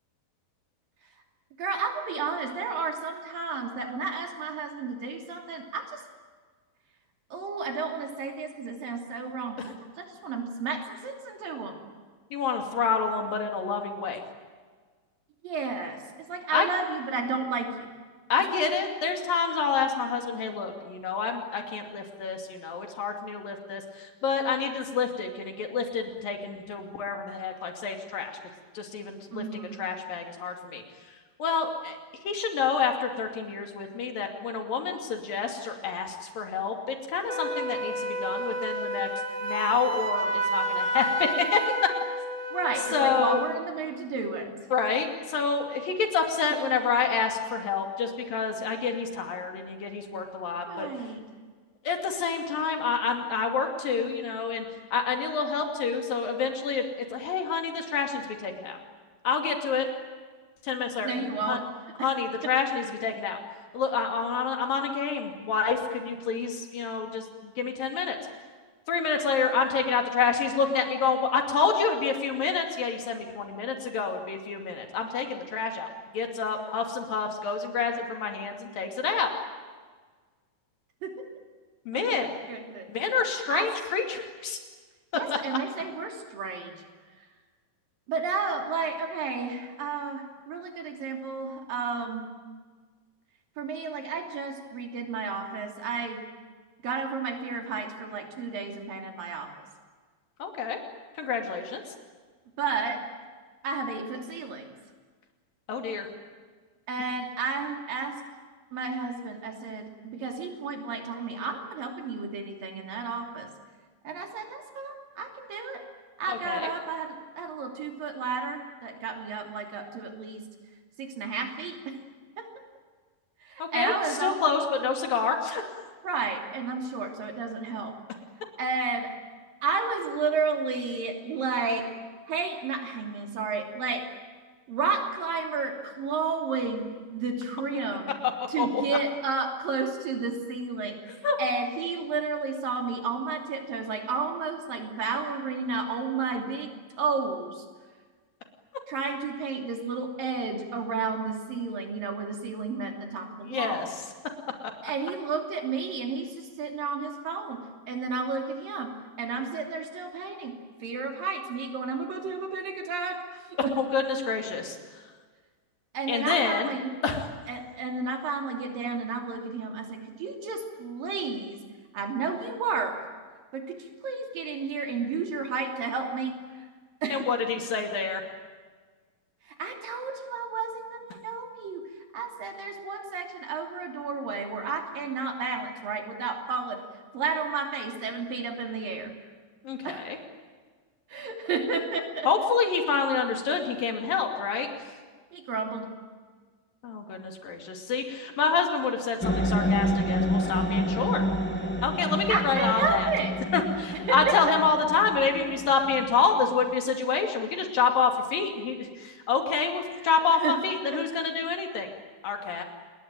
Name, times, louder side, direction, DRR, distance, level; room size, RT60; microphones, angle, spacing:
voice 1, 1.6-6.0 7.3-11.8 15.4-16.0 16.3-17.9 29.3-29.8 42.5-44.6 50.6-51.2 61.0-61.6 81.0-81.2 82.1-82.9 83.5-83.7 85.1-86.8 88.1-92.3 93.6-96.2 96.8-99.6 102.6-103.0 103.6-104.7 106.9-108.2 108.7-113.5 114.0-115.8 116.2-120.4 121.0-121.8 122.4-122.5 123.4-124.4 126.0-128.0 128.6-129.1 129.6-131.9 132.3-134.0 134.7-138.1 138.5-141.0 141.4-147.6 148.9-153.9 154.8-163.7 165.9-166.9 167.5-171.6 171.9-172.9 173.5-176.7 177.0-177.3 179.5-181.9 182.1-186.8 187.1-189.1 189.8-190.1 191.1-192.3 195.3-195.9 202.3-203.3 204.1-204.3 210.4-210.5 212.5-212.6, right 4 dB, 85° right, 3 dB, 4.7 m, -32 dB
voice 2, 12.3-14.2 16.5-16.7 18.3-28.4 28.7-30.8 31.4-32.0 32.2-39.1 39.4-41.9 42.9-43.4 44.7-51.1 51.8-56.8 57.1-58.8 59.2-59.9 60.6-61.6 62.0-63.4 63.7-68.2 68.9-75.9 76.1-79.3 81.9-82.3 82.9-84.6 85.5-85.6 100.4-100.8 101.2-101.8 105.7-106.1 116.3-116.7 123.6-123.9 124.2-125.7 138.2-138.3 138.6-138.8 141.2-141.4 153.5-153.9 163.8-164.8 166.1-166.7 167.0-167.2 177.1-178.2 189.6-190.2 192.3-194.7 196.8-201.2 201.8-203.1 203.5-211.9 212.2-212.6, left 6 dB, 85° left, 4 dB, 4.5 m, -28 dB
Wind instrument woodwind instrument, 37.3-43.6, right 1 dB, 15° right, 1.9 m, -30 dB
sound 1, 199.2-206.5, equal, 5° left, 0.8 m, -29 dB
28.5 x 21.5 x 9.1 m, 1.5 s
omnidirectional pair, 3.9 m